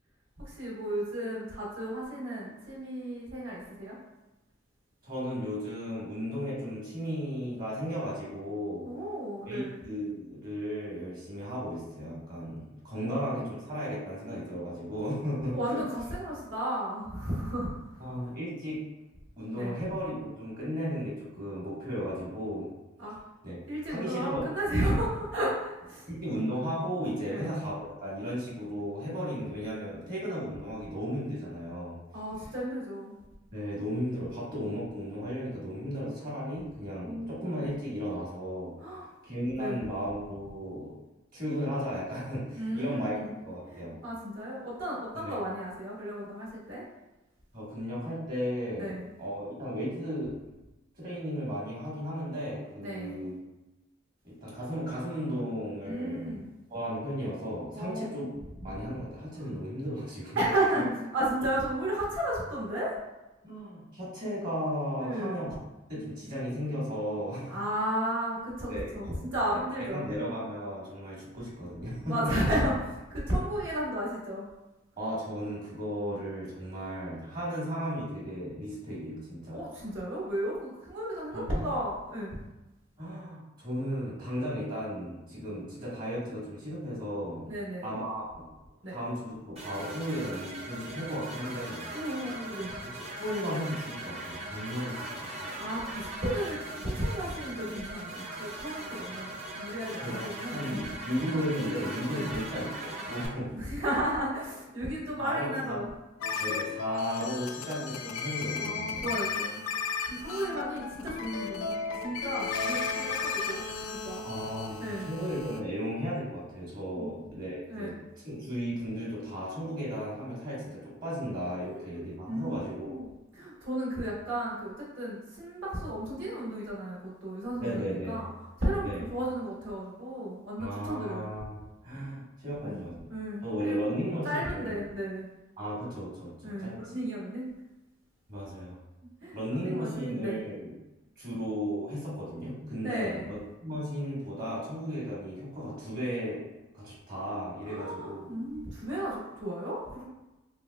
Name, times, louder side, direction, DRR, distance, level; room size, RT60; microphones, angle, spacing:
voice 1, 0.4-3.9 8.8-9.8 13.0-13.2 15.5-17.8 19.6-19.7 23.0-23.1 23.7-26.1 27.3-27.5 32.1-33.2 37.0-37.5 38.8-39.8 42.5-43.3 43.7-46.8 48.8-49.1 52.8-53.2 55.8-56.5 57.7-58.2 60.3-60.8 61.1-62.9 65.0-65.4 67.5-70.1 72.0-74.5 79.5-82.4 87.5-87.9 88.8-89.0 91.9-92.7 95.3-99.3 99.6-100.9 102.1-102.3 103.5-105.9 108.6-113.6 113.9-114.2 114.8-115.1 116.9-117.2 117.7-117.9 121.6-123.0 123.3-128.3 128.6-131.3 132.0-132.2 132.6-132.8 133.1-134.0 134.2-135.3 136.4-137.4 139.2-139.4 139.6-140.4 142.8-143.3 147.6-150.0, right 1 dB, 70° right, -6 dB, 1.2 m, -34 dB
voice 2, 5.0-8.9 9.4-15.8 18.0-18.8 19.4-22.7 23.4-23.6 23.9-24.4 26.1-31.9 33.5-38.7 39.2-40.9 41.3-43.1 43.4-43.9 45.2-45.4 47.5-48.9 49.2-50.4 51.0-53.3 54.2-56.4 56.7-58.3 58.6-60.4 60.7-60.9 63.4-65.5 65.9-67.6 68.7-69.0 69.5-72.3 75.0-79.6 81.3-81.6 83.0-87.4 87.8-88.4 88.9-91.8 92.8-95.3 100.0-103.5 105.2-105.8 106.4-109.1 110.1-110.2 114.2-117.9 118.2-123.0 127.6-128.2 128.8-129.0 130.6-131.6 131.8-133.0 133.4-134.8 135.6-137.0 138.3-138.8 139.3-140.8 141.2-146.4 146.7-148.2, equal, 50° right, -6 dB, 1.3 m, -35 dB
sound 1, 89.6-103.3, right 1 dB, 30° right, 0.6 m, -40 dB
sound 2, 106.2-115.6, left 5 dB, 85° left, 0.3 m, -34 dB
3.5 x 3.0 x 2.2 m, 1.0 s
head